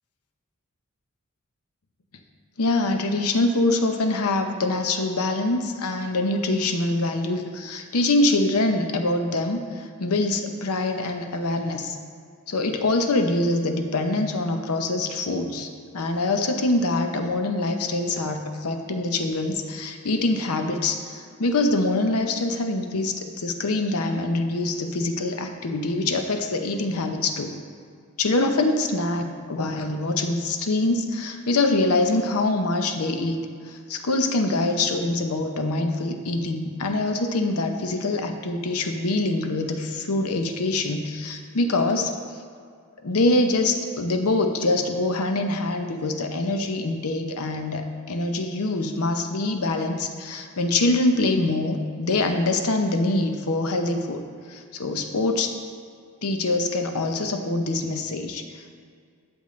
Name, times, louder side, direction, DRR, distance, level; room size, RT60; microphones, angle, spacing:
voice 1, 2.6-12.0 12.5-15.7 15.9-27.6 28.2-42.1 43.0-54.2 54.5-55.6 56.2-58.8, left 2 dB, 85° left, 5 dB, 0.8 m, -24 dB
12.0 x 7.1 x 3.2 m, 2.2 s
head